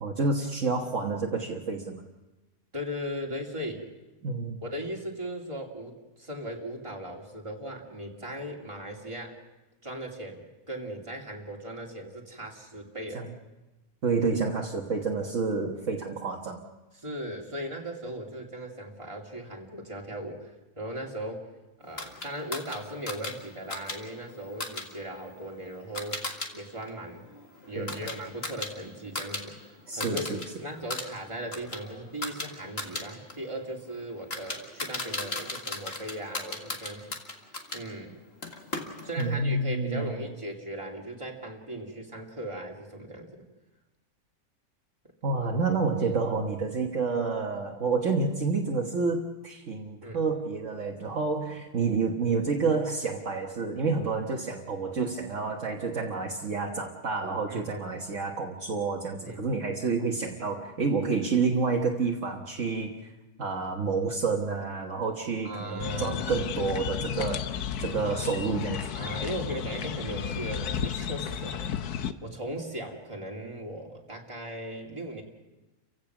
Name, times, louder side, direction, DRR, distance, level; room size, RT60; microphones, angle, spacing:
voice 1, 0.0-2.0 4.2-4.6 13.1-13.3 14.0-16.6 27.7-28.0 29.9-30.4 39.2-40.2 45.2-63.1 63.4-68.9, right 4 dB, 55° right, 0 dB, 1.6 m, -29 dB
voice 2, 2.7-3.9 4.6-9.4 9.8-13.2 17.0-21.5 21.8-26.2 26.5-27.3 27.6-37.1 37.7-38.2 39.0-43.4 50.0-50.2 57.5-57.7 59.2-59.4 65.4-66.2 68.9-75.2, right 1 dB, 20° right, -1 dB, 2.7 m, -38 dB
sound 1, 22.0-26.5 26.8-29.4 29.7-30.5 30.8-37.8 38.4-39.3, left 2 dB, 40° left, 2.2 m, -37 dB
sound 2, 65.8-72.1, left 8 dB, 85° left, 1.4 m, -33 dB
30.0 x 16.0 x 6.0 m, 1.1 s
omnidirectional pair, 1.6 m